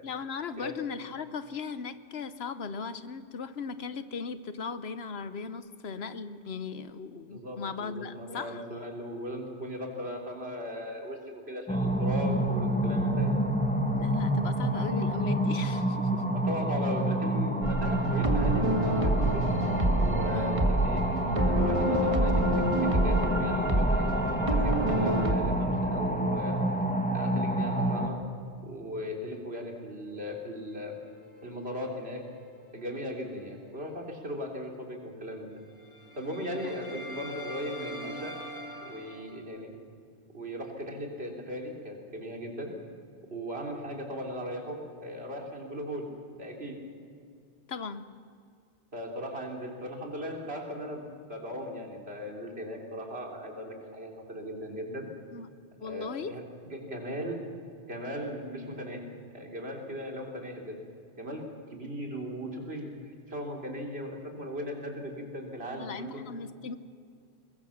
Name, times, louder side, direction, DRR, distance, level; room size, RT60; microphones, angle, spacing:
voice 1, 0.0-8.6 14.0-16.2 20.3-20.6 47.7-48.0 55.3-55.5 55.8-56.4 65.7-66.8, left 5 dB, 75° left, 13 dB, 1.2 m, -38 dB
voice 2, 7.2-13.4 16.3-19.4 20.0-21.1 21.3-22.5 22.8-24.1 24.5-26.6 27.1-28.2 28.6-31.0 31.4-32.2 32.7-35.5 36.2-38.4 38.8-39.7 40.3-42.7 43.3-46.1 46.3-46.8 48.9-55.1 55.8-57.4 57.9-59.0 59.3-60.8 61.2-62.9 63.3-66.2, equal, 75° right, 1 dB, 3.6 m, -38 dB
sound 1, 11.7-28.1, right 1 dB, 10° left, 1.6 m, -28 dB
sound 2, 17.6-25.4, right 1 dB, 30° right, 1.8 m, -27 dB
sound 3, 31.1-32.9 33.3-33.5 35.7-39.4, equal, 50° left, 2.4 m, -44 dB
22.0 x 21.5 x 7.2 m, 2.3 s
omnidirectional pair, 1.1 m